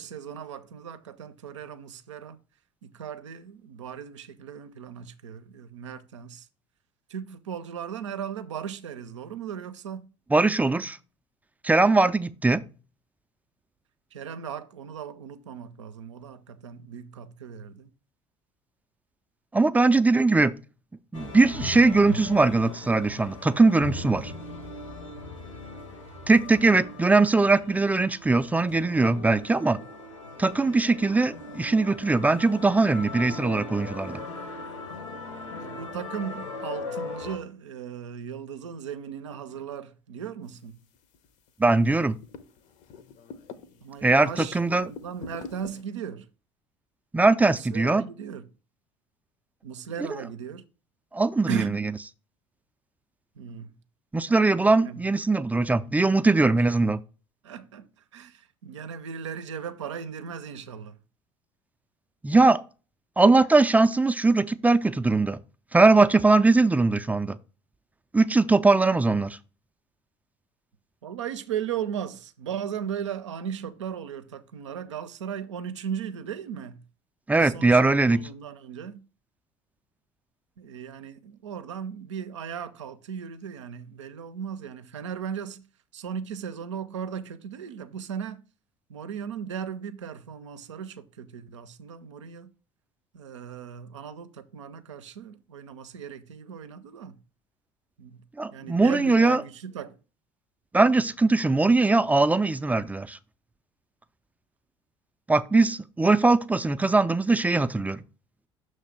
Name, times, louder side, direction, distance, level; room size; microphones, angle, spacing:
voice 1, 0.0-2.4 2.8-6.5 7.1-10.1 14.1-17.9 35.6-40.8 43.8-46.3 47.5-48.5 49.6-50.6 51.5-51.8 53.4-53.8 54.8-55.1 57.4-57.9 58.1-61.0 71.0-76.9 77.4-79.0 80.6-85.6 85.9-88.4 88.9-92.5 93.1-97.2 98.0-98.2 98.5-100.0, right 8 dB, 75° right, 0.5 m, -37 dB
voice 2, 10.3-11.0 11.6-12.6 19.5-20.5 21.1-24.3 26.3-29.8 30.4-34.2 41.6-42.2 44.0-44.9 47.1-48.0 51.1-51.6 54.1-57.0 62.2-62.6 63.2-65.4 65.7-67.4 68.1-69.4 77.3-78.2 98.4-99.4 100.7-103.2 105.3-108.0, right 3 dB, 10° right, 0.4 m, -21 dB
sound 1, 21.1-37.4, left 2 dB, 80° left, 1.2 m, -39 dB
sound 2, 40.7-40.8 41.0-41.5 41.8-43.8 44.1-45.8, left 5 dB, 50° left, 0.7 m, -44 dB
6.4 x 3.2 x 5.5 m
figure-of-eight pair, 60°, 15 cm